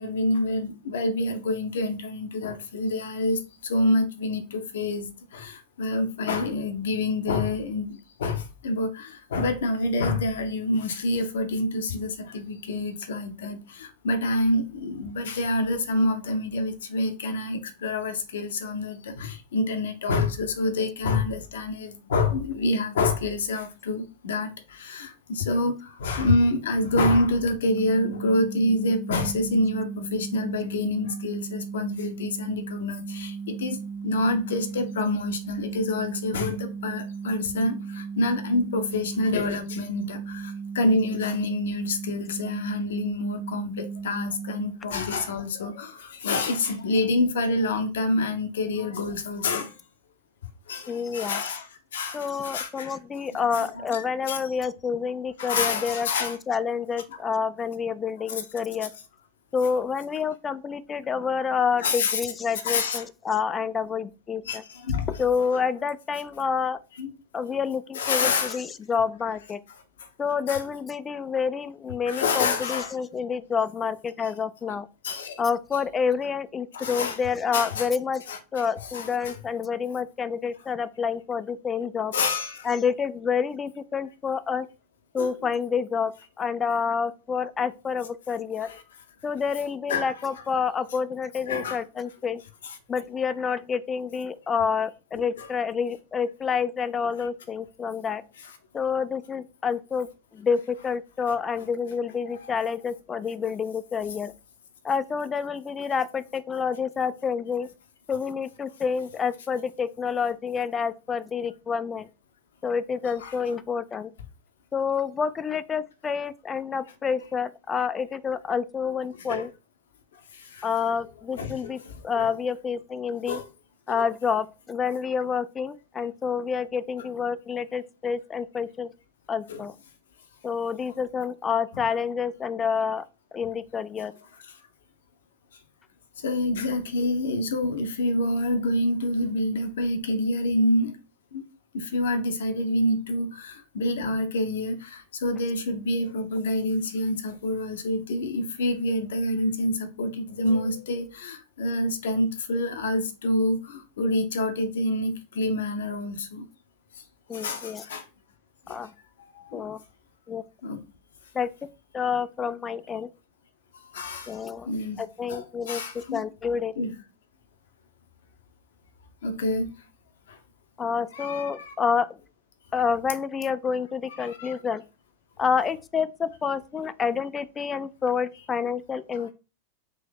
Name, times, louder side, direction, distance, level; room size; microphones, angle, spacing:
voice 1, 0.0-33.8 34.0-49.7 50.7-53.0 53.3-54.4 55.4-56.4 58.3-58.4 61.8-62.2 62.6-63.0 64.4-65.2 67.0-67.1 67.9-68.6 70.0-70.1 70.5-70.6 72.1-72.9 75.0-75.4 76.7-77.2 77.5-77.9 78.3-78.4 78.8-79.3 82.1-82.7 85.2-85.3 88.6-88.8 89.9-90.1 91.5-91.8 92.6-92.7 95.1-95.5 102.3-102.6 113.2-113.3 119.3-119.5 120.3-120.7 121.4-122.3 123.3-123.4 123.9-124.1 129.5-129.6 131.7-131.8 134.5-134.6 136.2-141.0 141.3-141.4 141.7-156.5 156.9-157.0 157.3-158.0 158.7-158.8 159.2-159.7 160.6-160.8 163.9-165.0 165.3-166.2 166.8-166.9 169.2-169.7 170.3-170.4 171.1-171.7 174.2-174.6, left 2 dB, 60° left, 0.6 m, -27 dB
sound 1, 27.7-44.7, right 6 dB, 50° right, 0.5 m, -36 dB
voice 2, 50.9-51.4 52.1-58.9 59.5-64.6 65.2-66.8 67.3-69.6 70.2-74.9 75.4-78.2 78.5-82.1 82.6-84.7 85.1-86.1 86.4-88.7 89.2-92.4 92.9-98.2 98.7-104.3 104.8-107.7 108.1-112.1 112.6-114.1 114.7-119.5 120.6-123.4 123.9-128.9 129.3-129.7 130.4-133.0 133.3-134.1 157.3-157.8 158.7-158.9 159.5-159.8 160.3-160.4 161.3-161.5 161.9-163.1 164.3-164.7 165.0-166.7 170.8-172.2 172.7-174.8 175.4-179.3, left 6 dB, 20° left, 0.3 m, -28 dB
3.7 x 2.8 x 3.6 m
figure-of-eight pair, 90°, 0 cm